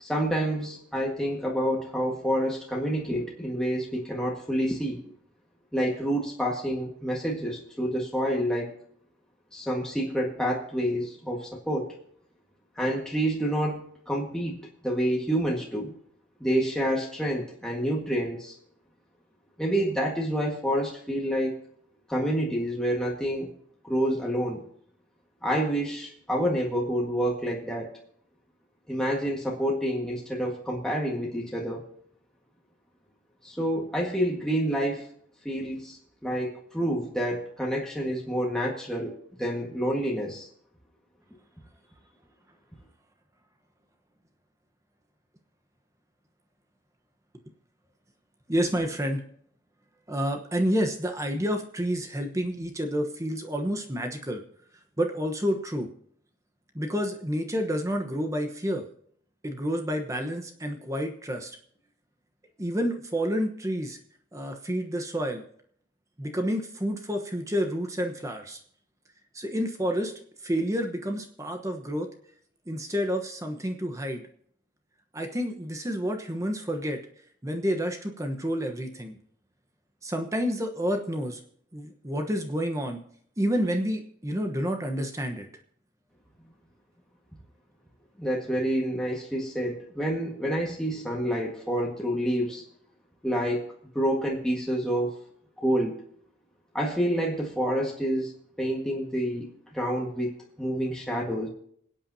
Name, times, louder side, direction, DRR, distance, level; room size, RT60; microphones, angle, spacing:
voice 1, 0.0-5.1 5.7-8.7 9.5-11.9 12.8-15.9 16.4-18.6 19.6-21.6 22.1-23.5 23.8-24.6 25.4-27.9 28.9-31.8 33.4-35.1 35.4-40.5 88.2-92.6 93.2-93.7 93.9-95.2 95.6-96.0 96.7-100.3 100.6-101.5, equal, 5° left, -2 dB, 1.7 m, -28 dB
voice 2, 48.5-49.2 50.1-54.4 55.0-55.9 56.7-58.8 59.4-61.6 62.6-64.0 64.3-65.4 66.2-68.6 69.3-70.1 70.4-72.1 72.7-74.2 75.1-77.0 77.4-79.2 80.0-81.4 81.7-83.0 83.4-85.5, equal, 15° right, 4 dB, 1.1 m, -29 dB
26.5 x 8.8 x 2.8 m, 0.65 s
head